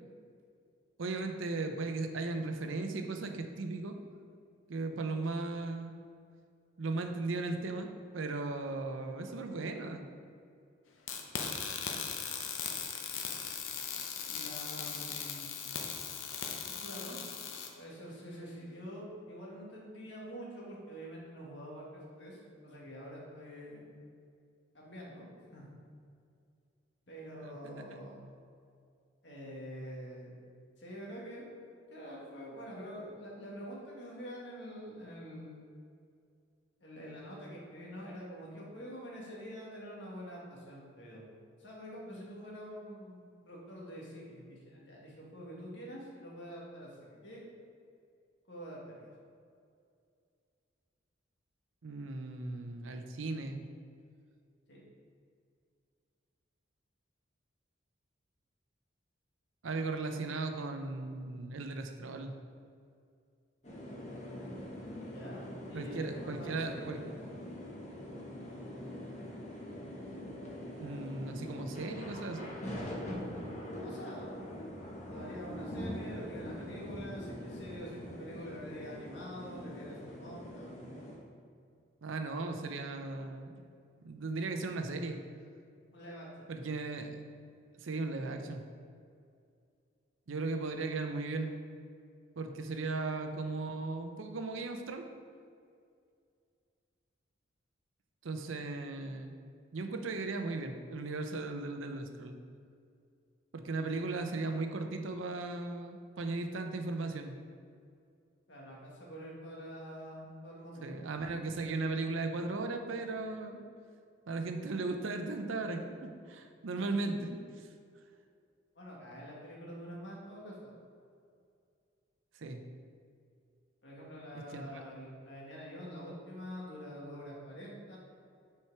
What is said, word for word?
Obviamente puede que hayan referencias y cosas que es típico, que para los más, los más entendidos en el tema, pero es súper buena. La, claro, eso sí, sí, sí. Yo igual no entendía mucho porque obviamente no jugaba Warcraft tres, cosa que ahora estoy cambiando. Pero eh, sí, de verdad que ya fue bueno, pero la, la pregunta que se hacía en el, en el, en, en la nota que escribí, ¿no? Era como, ¿qué juego merecería tener una buena adaptación de video? O sea, por ejemplo, si tú fueras un productor de cine y te dijeran, ya, elige el juego que tú quieras y lo puedes adaptar al cine, ¿qué juego adaptarías? Mm, al cine. Sí. Algo relacionado con Elder Scroll. Ya. Cualquiera, ¿Y cuál cualquiera, sería? cual- mm, así como serie, cosas así. O sea, habría una serie, habría una película, si es que serie o si es que película habría animado, habría stop motion. Ah, no, sería. Tendría que ser una serie. Un live action. Porque sería un live action. Yo creo que podría quedar muy bien. Porque sería como. Un poco como Game of Thrones. Entonces. Yo encuentro que quedaría muy bien el universo del, del, del Elder Scroll. Porque una película sería muy cortito para añadir tanta información. Claro, no alcanza a correr para, para el Sí, mundo. a menos que saque una película de cuatro horas, pero a la gente no le gusta ver tantas horas, normalmente. Bueno, cada vez las películas duran más en todo caso. Sí, Por ejemplo, es que no- la, la de Indiana Jones, la última, dura dos horas cuarenta.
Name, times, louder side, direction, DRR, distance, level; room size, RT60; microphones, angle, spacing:
voice 1, 1.0-4.0 4.7-6.0 6.8-10.0 27.4-28.0 51.8-53.7 59.6-62.3 65.7-67.0 70.8-72.5 82.0-83.7 84.0-85.2 86.5-87.1 87.8-88.6 90.3-91.5 92.4-95.1 98.2-99.4 99.7-102.3 103.5-107.3 110.8-113.6 114.3-117.7 122.3-122.6 124.5-124.8, right 3 dB, 85° right, 6 dB, 0.6 m, -37 dB
sound 1, 11.1-17.7, left 7 dB, 85° left, 0.7 m, -39 dB
voice 2, 14.3-15.7 16.6-17.3 17.7-23.9 24.7-25.7 27.1-28.2 29.2-30.3 30.8-31.5 31.9-35.6 36.8-41.2 41.6-47.4 48.5-49.1 54.7-54.8 65.1-66.9 73.8-74.4 74.9-80.8 85.9-86.5 108.5-110.9 118.7-120.8 123.8-128.0, equal, 65° left, -4 dB, 1.6 m, -46 dB
sound 2, 63.6-81.2, left 1 dB, 35° left, 1.1 m, -43 dB
5.9 x 4.6 x 4.6 m, 2.3 s
head